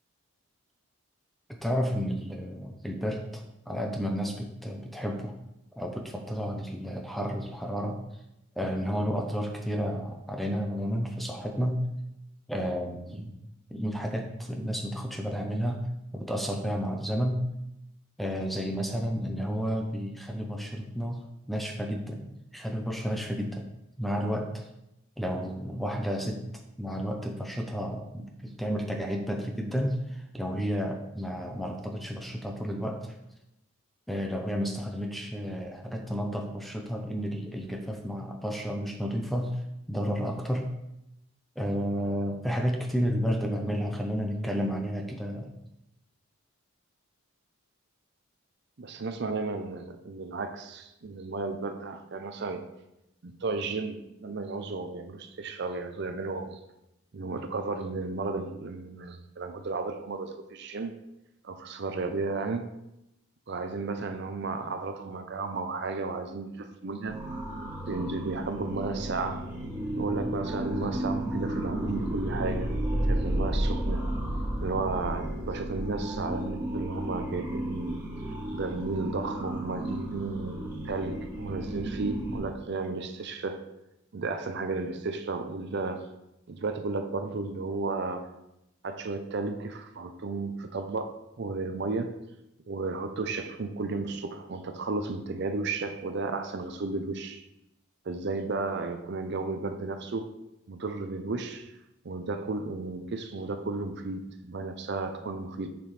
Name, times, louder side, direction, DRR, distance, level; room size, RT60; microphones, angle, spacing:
voice 1, 1.6-5.4 5.8-8.0 8.6-11.9 12.5-13.4 13.7-17.5 18.2-23.7 24.0-24.7 25.2-26.4 26.8-33.1 34.1-39.6 39.9-40.7 41.6-45.5, equal, ahead, 2 dB, 0.6 m, -31 dB
voice 2, 48.8-52.6 53.2-56.6 57.1-60.9 61.4-62.6 63.5-67.2 67.9-69.4 69.9-72.7 73.1-74.0 74.6-78.0 78.5-83.6 84.1-86.0 86.5-88.3 88.8-92.2 92.7-97.4 98.1-100.3 100.7-101.7 102.0-105.7, right 3 dB, 50° right, 7 dB, 0.5 m, -33 dB
sound 1, 67.1-82.4, right 1 dB, 15° right, 2.5 m, -32 dB
6.7 x 6.0 x 3.2 m, 0.88 s
head